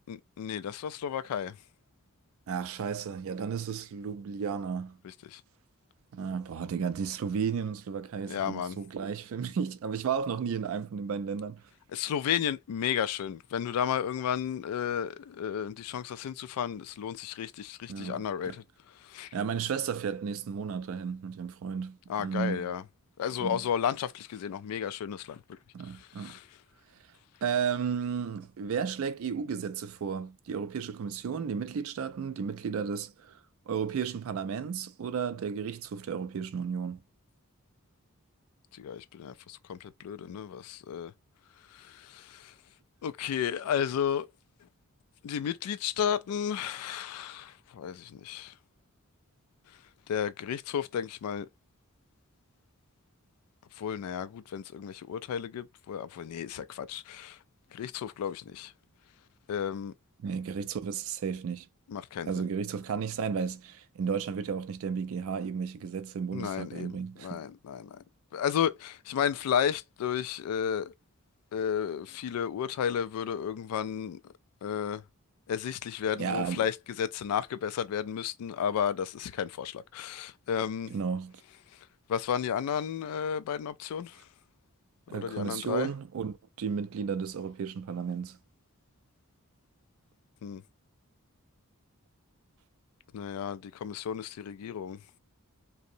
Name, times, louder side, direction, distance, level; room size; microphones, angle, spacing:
voice 1, 0.1-1.6 5.0-5.4 8.3-8.8 11.9-18.6 19.0-19.3 22.1-22.8 23.2-25.4 25.9-26.5 38.7-41.1 41.7-42.5 43.0-44.3 45.2-48.5 50.1-51.5 53.8-57.4 57.7-58.7 59.5-59.9 61.9-62.5 66.3-66.9 67.2-68.0 68.3-70.9 71.5-74.2 74.6-75.0 75.5-80.9 82.1-84.2 85.1-85.9 90.4-90.6 93.1-95.0, left 8 dB, 85° left, 0.3 m, -33 dB
voice 2, 2.5-5.0 6.1-11.6 17.9-18.2 19.3-22.7 23.4-23.6 25.7-26.4 27.4-33.4 33.7-37.0 60.2-61.7 62.3-67.4 76.2-76.6 80.9-81.3 85.1-88.4, right 6 dB, 65° right, 0.3 m, -33 dB
2.7 x 2.0 x 2.5 m
head